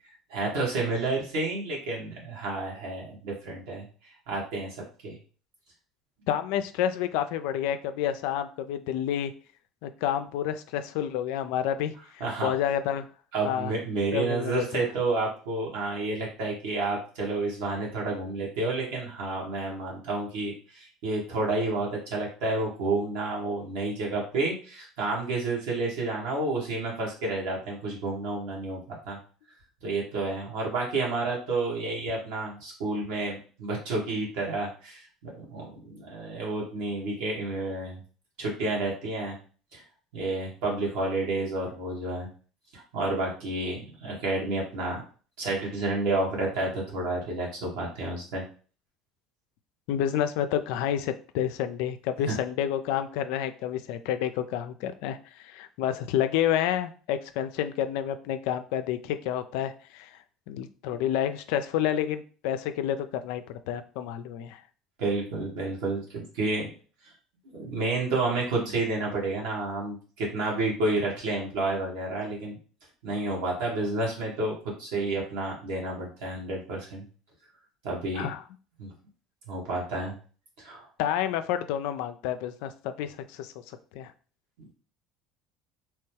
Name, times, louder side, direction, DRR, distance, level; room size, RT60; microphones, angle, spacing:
voice 1, 0.3-5.2 12.2-12.5 13.3-29.2 29.8-38.0 38.4-39.4 39.7-39.8 40.1-42.3 42.7-45.0 45.4-48.4 52.3-52.4 60.9-61.0 65.0-66.7 67.0-67.1 67.5-72.6 73.0-77.0 77.8-78.3 78.8-78.9 79.5-80.1 80.6-80.8, right 2 dB, 75° right, -2 dB, 1.4 m, -30 dB
voice 2, 6.3-9.3 9.8-13.1 13.4-13.7 14.1-14.8 49.9-60.1 60.5-64.6 78.2-78.4 81.0-83.5 83.9-84.1, left 10 dB, 75° left, 10 dB, 0.3 m, -29 dB
3.0 x 2.2 x 3.2 m, 0.39 s
hypercardioid pair, 75°, 0 cm